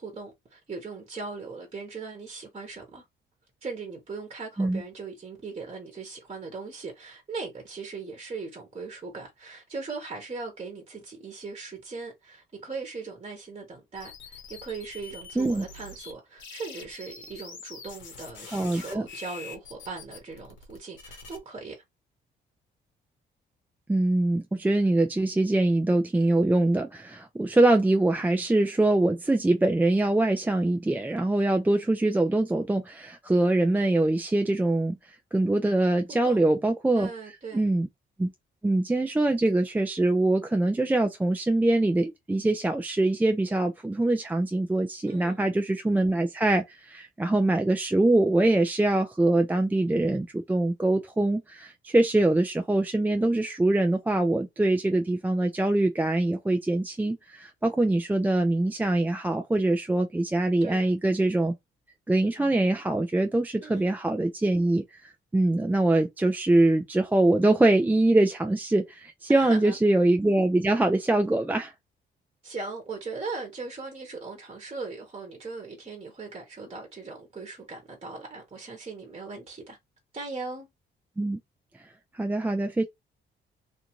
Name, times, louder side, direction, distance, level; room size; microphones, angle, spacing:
voice 1, 0.0-3.0 3.6-21.8 36.2-36.4 36.9-37.7 45.1-45.4 60.6-60.9 63.6-63.9 69.3-69.8 72.4-79.8 80.1-80.7, right 4 dB, 30° right, 1.0 m, -39 dB
sound 1, 14.0-16.1 16.4-21.4, left 5 dB, 80° left, 1.1 m, -44 dB
voice 2, 18.5-19.1 23.9-37.1 37.5-37.9 38.2-38.3 38.6-61.5 62.1-71.7 81.2-81.4 82.1-82.8, right 2 dB, 10° right, 0.3 m, -23 dB
2.5 x 2.4 x 2.9 m
cardioid pair, 90°, 20 cm